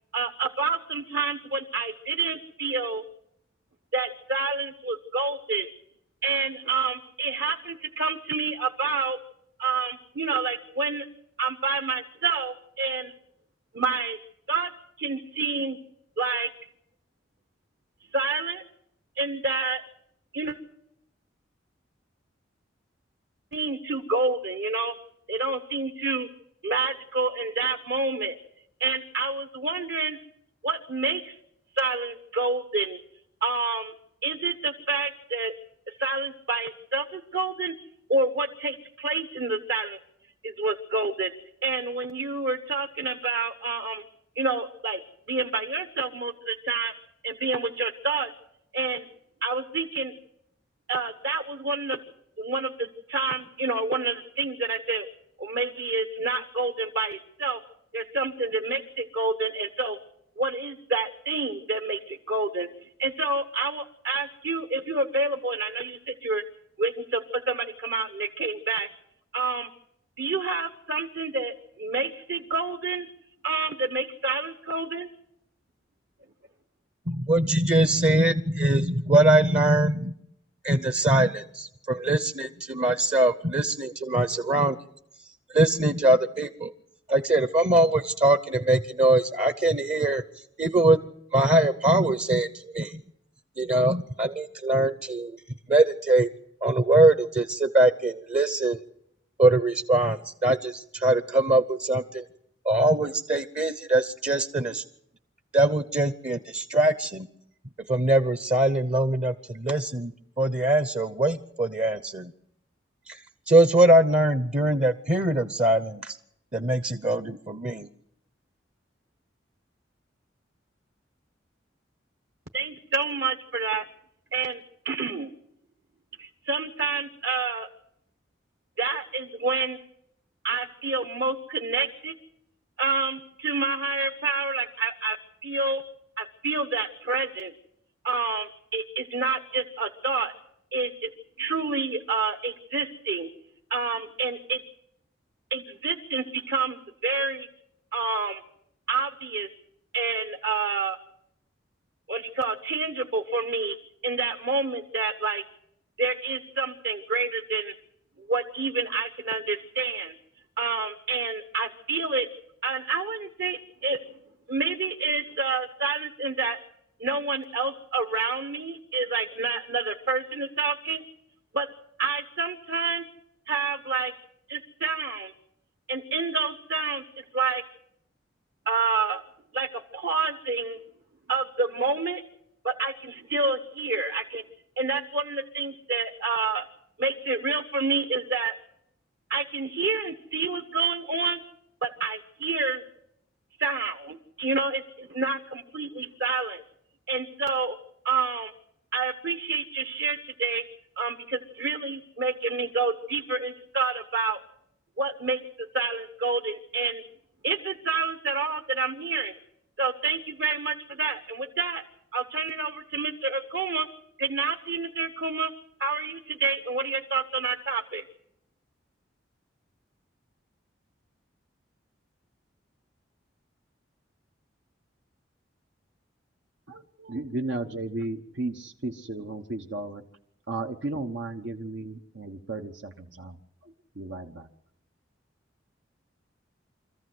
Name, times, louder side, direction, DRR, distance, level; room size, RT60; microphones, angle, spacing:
voice 1, 0.1-3.0 3.9-5.7 6.2-9.2 9.6-11.1 11.4-13.1 13.7-14.2 14.5-14.7 15.0-15.8 16.2-16.5 18.1-18.6 19.2-19.8 20.3-20.5 23.5-24.9 25.3-26.3 26.6-28.4 28.8-30.2 30.6-31.3 31.8-33.0 33.4-33.9 34.2-35.5 35.9-37.7 38.1-40.0 40.4-41.3 41.6-44.0 44.4-45.0 45.3-46.9 47.2-48.3 48.7-49.0 49.4-50.1 50.9-52.0 52.4-55.1 55.4-57.6 57.9-60.0 60.4-62.7 63.0-66.4 66.8-68.9 69.3-69.7 70.2-73.1 73.4-75.1 122.5-123.9 124.3-124.6 124.8-125.3 126.2-127.7 128.8-129.8 130.4-132.1 132.8-135.2 135.4-135.8 136.2-137.5 138.0-140.3 140.7-141.1 141.4-143.3 143.7-144.6 145.5-147.5 147.9-148.4 148.9-149.5 149.9-151.0 152.1-153.8 154.0-155.4 156.0-157.7 158.3-160.1 160.6-162.3 162.6-164.0 164.5-166.6 167.0-171.0 171.5-171.7 172.0-173.1 173.5-174.1 174.5-175.3 175.9-177.0 177.3-177.6 178.7-179.2 179.5-179.7 179.9-180.8 181.3-182.2 182.6-184.4 184.8-186.6 187.0-188.5 189.3-191.4 191.8-192.8 193.6-196.6 197.1-197.8 198.0-198.5 198.9-200.6 201.0-204.4 205.0-207.0 207.4-209.3 209.8-211.8 212.1-213.9 214.2-215.5 215.8-218.0, right 4 dB, 65° right, 6 dB, 1.2 m, -28 dB
voice 2, 77.1-80.1 80.6-84.8 85.5-86.7 87.1-90.2 90.6-91.0 91.3-93.0 93.6-95.4 95.7-96.3 96.6-98.8 99.4-102.3 102.6-104.8 105.5-107.3 107.9-112.3 113.1-113.2 113.5-116.2 116.5-117.9, right 1 dB, 35° right, 10 dB, 0.7 m, -22 dB
voice 3, 226.7-230.0 230.5-232.9 233.2-233.3 234.0-234.3, right 2 dB, 90° right, 3 dB, 1.2 m, -34 dB
25.0 x 14.5 x 7.8 m, 0.76 s
head